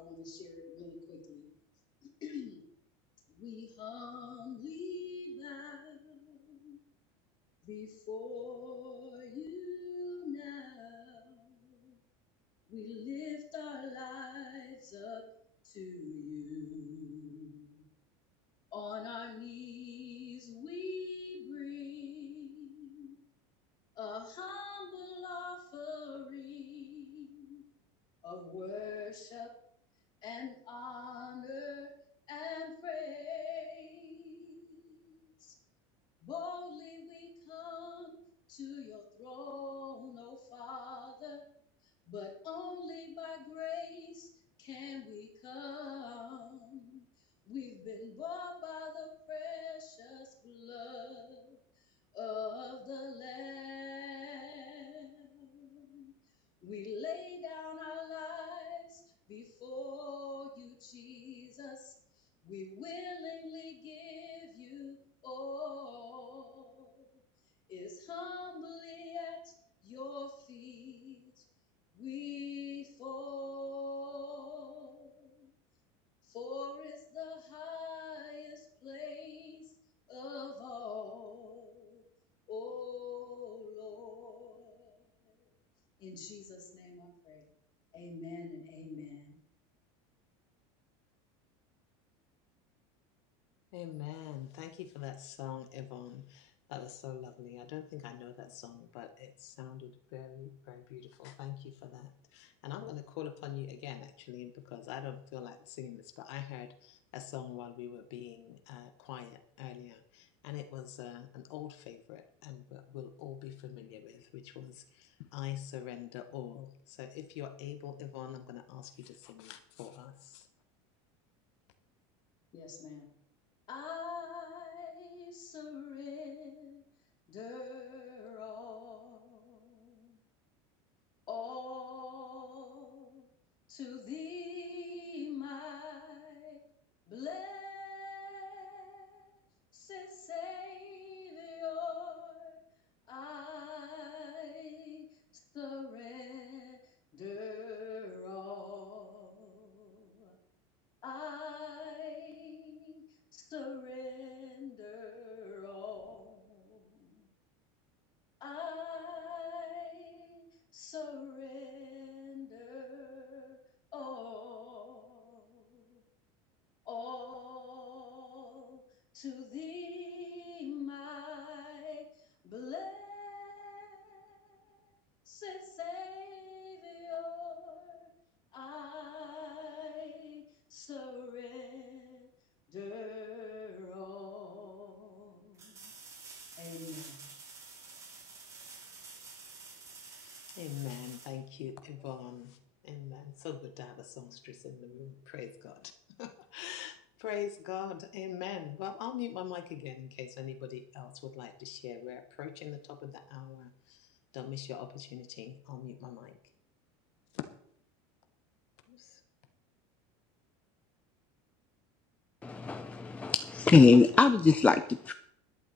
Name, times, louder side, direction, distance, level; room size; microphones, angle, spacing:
voice 1, 0.0-1.5 2.0-2.6 3.3-6.8 7.6-12.0 12.7-15.2 15.6-17.8 18.7-23.2 24.0-27.6 28.2-29.5 30.2-31.9 32.3-35.5 36.2-38.2 38.5-41.4 42.1-44.3 44.6-47.1 47.5-51.8 52.1-56.1 56.6-59.0 59.3-65.0 65.2-67.2 67.7-69.5 69.8-71.4 71.9-75.5 76.2-79.6 80.1-82.0 82.5-85.5 86.0-87.5 87.9-89.4 122.5-123.1 123.7-126.8 127.3-130.2 131.3-133.3 133.7-136.6 137.1-139.4 139.7-142.6 143.1-145.2 145.5-150.4 151.0-153.0 153.3-157.3 158.4-160.5 160.7-163.6 163.9-166.1 166.8-168.8 169.1-174.9 175.3-178.1 178.5-182.3 182.7-185.9 186.6-187.3, left 5 dB, 30° left, 4.2 m, -44 dB
voice 2, 93.7-120.5 190.2-192.6 192.8-195.9 196.2-206.4 207.3-207.4 208.9-209.2, left 12 dB, 70° left, 1.3 m, -44 dB
sound 1, 184.2-184.3 185.5-192.1 195.0-195.1, right 4 dB, 20° right, 2.9 m, -50 dB
voice 3, 212.4-215.1, left 4 dB, 10° left, 0.4 m, -23 dB
13.5 x 11.0 x 4.2 m
supercardioid pair, 165°, 15 cm